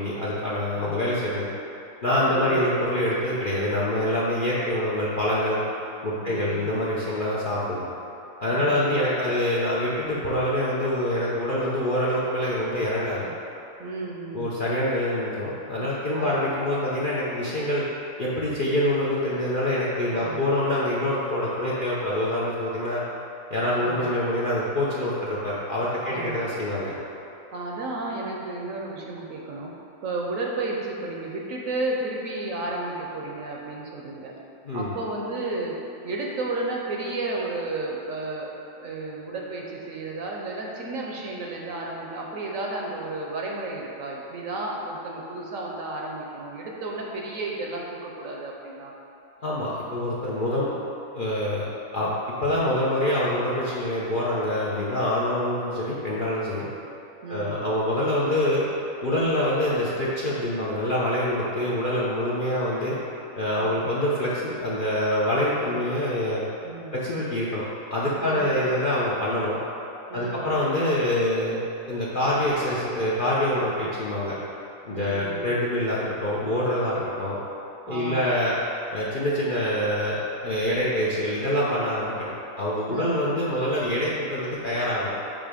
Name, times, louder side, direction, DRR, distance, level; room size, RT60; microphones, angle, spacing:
voice 1, 0.0-1.5 2.0-5.6 6.0-7.8 8.4-13.2 14.3-17.8 18.2-23.0 23.5-26.9 34.6-34.9 49.4-50.7 51.1-51.7 51.9-52.1 52.4-56.7 57.3-58.6 59.0-63.0 63.3-66.4 66.9-67.7 67.9-69.6 70.1-71.6 71.9-74.3 74.8-77.4 77.9-78.5 78.9-85.1, left 1 dB, 45° left, -7 dB, 0.7 m, -25 dB
voice 2, 2.2-2.6 6.2-6.7 8.5-9.1 13.2-13.3 13.8-14.5 16.1-16.5 20.1-20.5 23.8-24.1 26.1-26.5 27.5-29.7 30.0-34.3 34.7-35.8 36.0-38.5 38.8-48.9 52.0-52.1 57.2-57.6 63.6-63.9 65.6-65.8 66.6-66.9 68.2-68.5 70.1-70.5 73.8-73.9 74.9-75.5 76.9-77.0 77.9-78.3 82.9-83.4, right 2 dB, 60° right, -2 dB, 1.0 m, -33 dB
8.9 x 3.0 x 5.0 m, 2.9 s
omnidirectional pair, 1.8 m